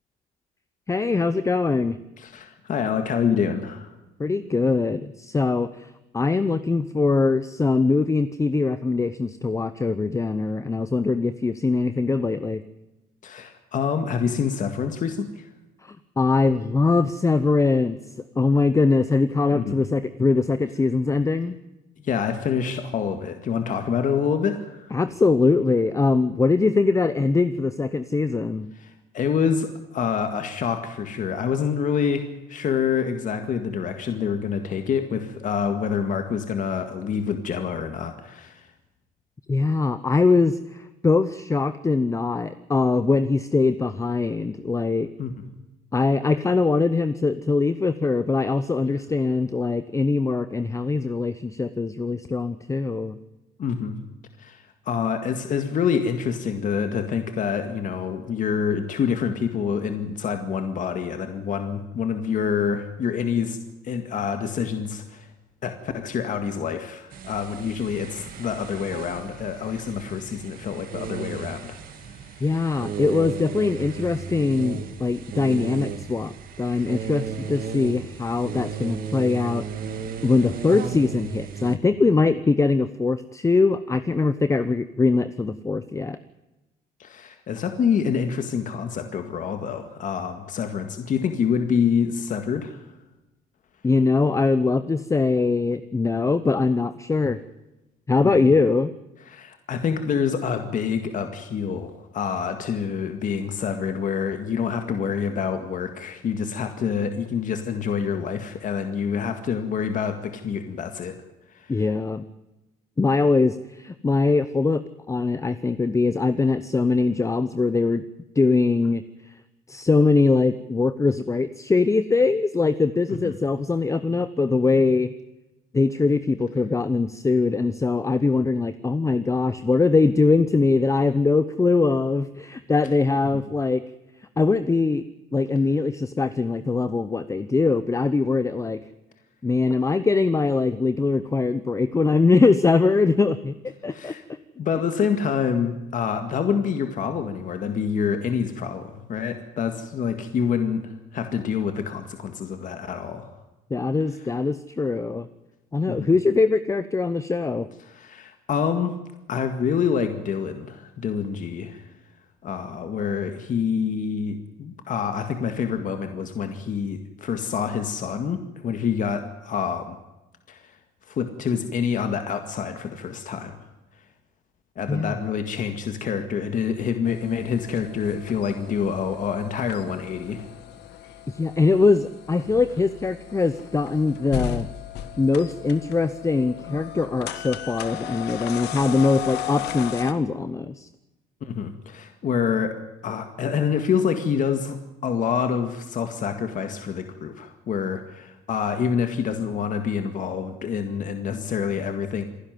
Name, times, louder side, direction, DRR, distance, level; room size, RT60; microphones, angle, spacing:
voice 1, 0.9-2.0 4.2-12.6 15.8-18.0 18.4-21.5 24.9-28.7 39.5-45.1 45.9-53.2 72.4-80.0 80.2-86.2 93.8-97.4 98.1-98.9 111.7-112.2 113.0-114.8 115.1-118.0 118.4-119.3 119.7-125.1 125.7-133.8 134.4-135.0 135.3-138.8 139.4-144.1 153.7-155.3 155.7-157.7 174.9-175.2 181.3-184.7 185.2-190.9, left 3 dB, 20° left, 13 dB, 0.8 m, -22 dB
voice 2, 2.2-3.9 13.2-15.5 19.5-19.8 22.0-25.0 28.8-38.7 45.2-45.4 53.6-54.0 54.4-63.6 63.8-65.3 65.6-72.8 87.0-92.9 98.2-98.5 99.3-111.2 111.5-111.9 123.2-123.3 143.9-144.2 144.6-153.4 155.9-156.1 157.8-158.9 159.3-161.9 162.4-170.0 170.5-170.8 171.0-173.6 174.8-180.4 191.4-202.2, left 7 dB, 50° left, 7 dB, 2.0 m, -27 dB
sound 1, 67.1-81.8, right 7 dB, 55° right, 2.4 m, -35 dB
sound 2, 177.1-190.1, left 11 dB, 80° left, 1.6 m, -35 dB
27.5 x 11.0 x 9.3 m, 1.0 s
cardioid pair, 110°, 17 cm